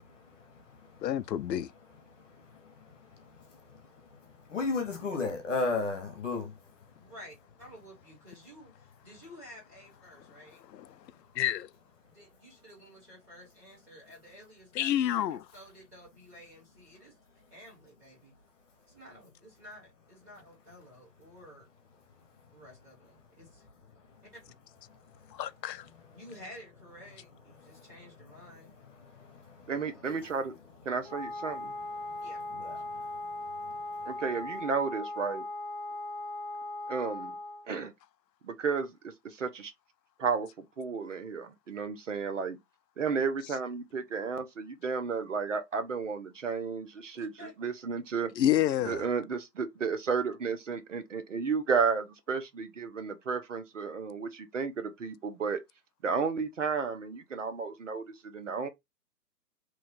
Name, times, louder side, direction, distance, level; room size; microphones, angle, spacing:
voice 1, 0.3-1.0 2.2-6.5 27.6-27.8 29.0-29.7 32.1-32.2 32.5-33.1, left 3 dB, 45° left, 1.2 m, -36 dB
voice 2, 1.0-1.7 10.7-10.9 11.4-11.7 14.8-15.4 25.4-25.8 48.4-49.0, left 11 dB, 80° left, 0.5 m, -28 dB
voice 3, 7.0-10.6 12.0-17.1 17.5-18.3 18.9-21.7 22.5-23.6 26.1-28.7 29.7-30.0 32.2-32.4 47.1-47.5, equal, 10° right, 1.3 m, -52 dB
voice 4, 29.7-30.5 30.8-31.7 34.1-35.4 36.9-37.3 37.7-37.9 38.4-39.7 40.2-42.6 43.0-47.3 47.6-48.3 48.8-55.6 56.0-58.7, right 5 dB, 50° right, 0.7 m, -32 dB
Wind instrument woodwind instrument, 31.0-37.7, left 2 dB, 30° left, 0.6 m, -39 dB
3.1 x 2.3 x 4.1 m
hypercardioid pair, 165°, 49 cm